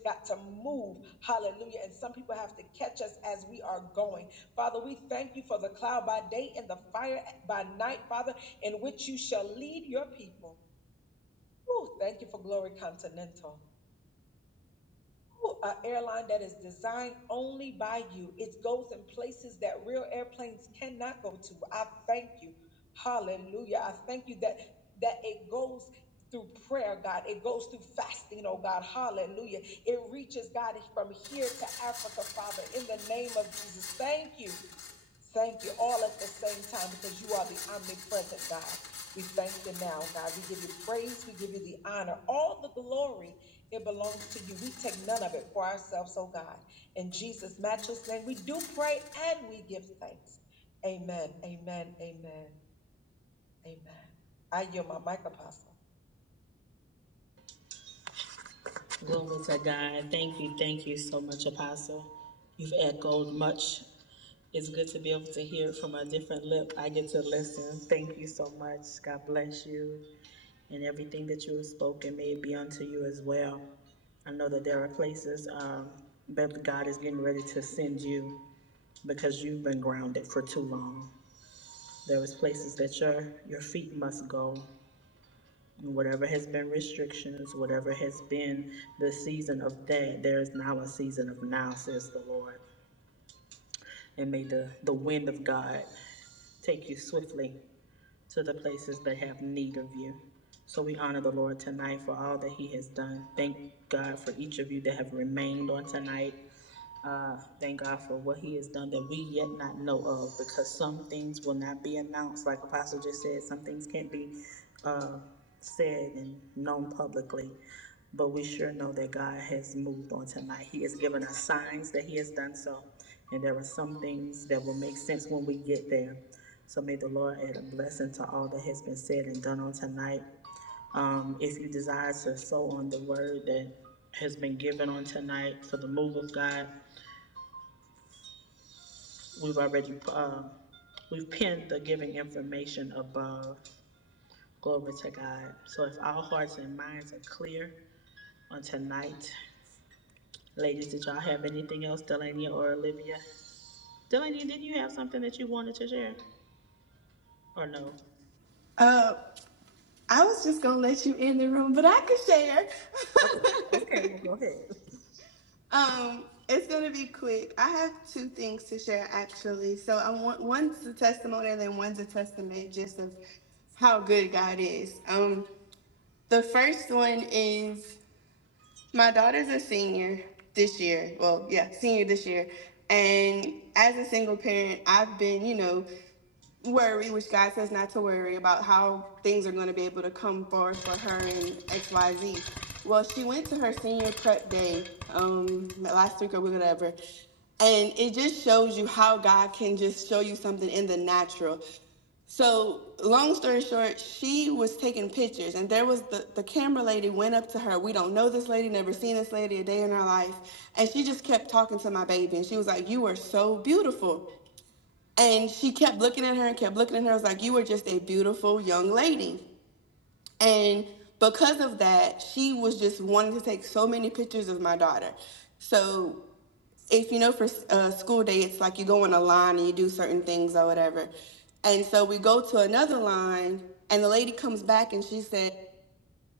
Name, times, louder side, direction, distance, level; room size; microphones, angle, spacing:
voice 1, 0.0-10.5 11.7-13.6 15.3-22.5 22.9-24.7 24.9-25.8 26.3-34.6 35.3-38.8 39.1-50.2 50.8-52.6 53.6-54.1 54.5-55.5, left 2 dB, 30° left, 1.7 m, -37 dB
sound 1, 31.2-35.2 35.4-41.6 43.3-43.4 43.8-45.4 47.1-49.2, left 5 dB, 75° left, 4.5 m, -45 dB
voice 2, 57.7-63.8 64.1-73.6 74.2-76.0 76.3-78.5 79.0-81.1 81.4-84.7 85.8-92.6 93.8-97.5 98.3-100.2 100.7-103.6 103.9-115.3 115.6-137.7 138.1-138.4 138.7-143.8 144.6-147.7 148.2-149.5 150.6-156.4 157.5-157.9 163.7-164.7 178.6-178.9 186.6-186.7, right 3 dB, 85° right, 1.4 m, -34 dB
voice 3, 158.8-159.2 160.1-163.6 164.0-164.1 165.7-166.2 166.5-173.4 173.8-175.5 176.3-177.8 178.9-180.3 180.6-185.8 186.6-192.4 192.8-197.2 197.6-201.8 202.3-214.2 215.2-219.4 220.4-220.9 221.2-226.2 226.9-231.4 231.6-233.6 233.9-235.5, right 4 dB, 60° right, 0.8 m, -26 dB
Frying (food), 190.7-196.2, equal, 10° left, 1.2 m, -41 dB
29.5 x 11.0 x 9.2 m
head